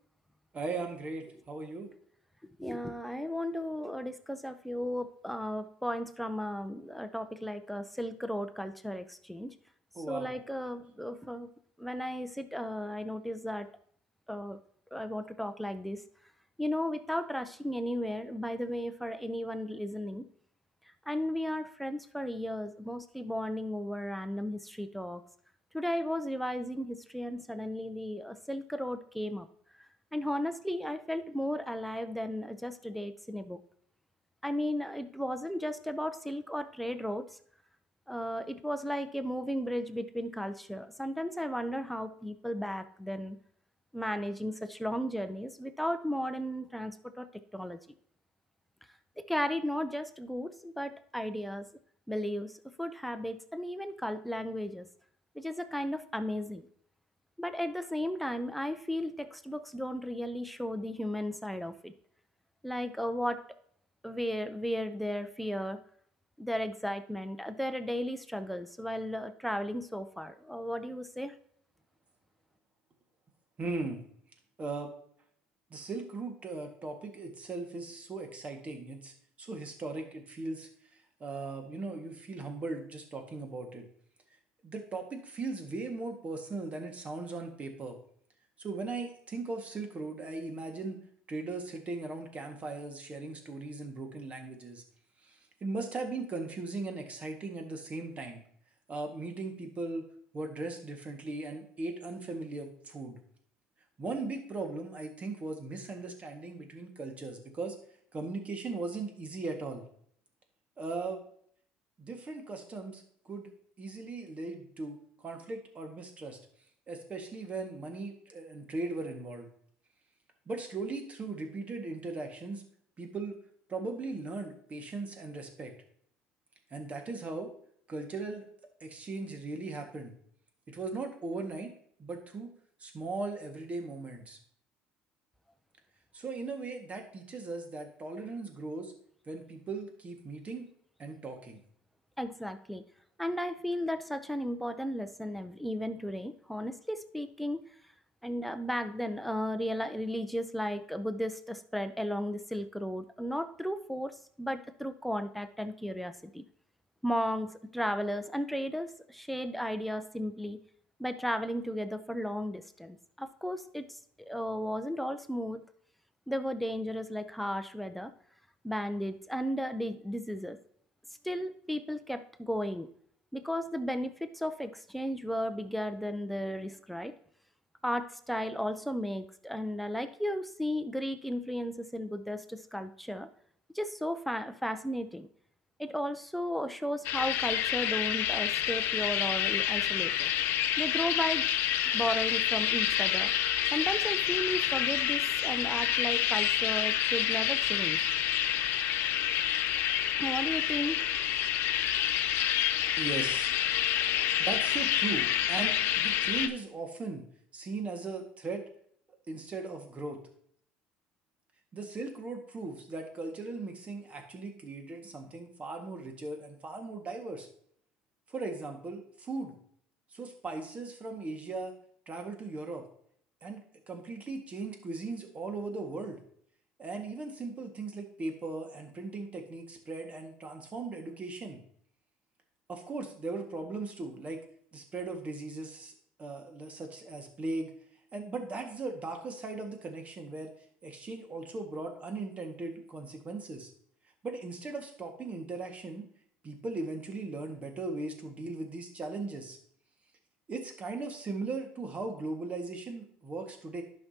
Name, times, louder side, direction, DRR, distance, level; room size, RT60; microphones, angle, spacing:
voice 1, 0.5-1.9 10.0-10.3 73.6-74.0 74.6-74.9 75.7-83.8 84.6-88.0 88.6-91.0 91.3-94.8 95.2-98.4 98.9-100.0 100.3-103.2 104.0-107.8 108.1-109.8 110.8-111.2 112.0-113.5 113.8-115.0 115.2-116.4 116.9-119.5 120.5-122.6 123.0-123.4 123.7-125.7 126.7-127.5 127.9-128.5 128.8-130.1 130.7-131.7 132.0-132.5 132.8-134.4 136.1-138.9 139.3-140.7 141.0-141.6 203.0-203.5 204.4-207.3 207.5-208.6 209.3-210.2 211.7-217.5 218.3-219.6 220.1-221.7 222.1-222.9 223.4-226.2 226.8-231.6 232.7-234.4 234.7-235.9 236.2-237.7 238.1-240.5 240.8-243.7 244.2-246.1 246.4-249.6 250.5-253.8, right 3 dB, 35° right, 4 dB, 1.7 m, -38 dB
voice 2, 2.6-9.5 10.1-11.5 11.8-13.7 14.3-14.6 14.9-16.0 16.6-20.3 21.1-25.2 25.7-29.5 30.1-33.6 34.4-37.3 38.1-43.4 43.9-47.8 49.2-51.7 52.1-52.5 52.8-54.9 55.4-56.7 57.4-61.9 62.6-63.4 64.0-65.8 66.4-71.4 142.2-142.8 143.2-147.6 148.2-156.4 157.0-160.6 161.0-163.9 164.2-165.6 166.3-168.1 168.6-170.6 171.2-172.9 173.3-177.1 177.8-183.3 183.7-185.3 185.8-190.3 190.8-191.5 191.9-193.3 193.7-198.1 200.2-201.1, equal, ahead, 10 dB, 0.6 m, -35 dB
sound 1, 187.0-206.5, left 11 dB, 65° left, 0.7 m, -28 dB
11.0 x 5.9 x 2.8 m, 0.63 s
supercardioid pair, 95°, 4 cm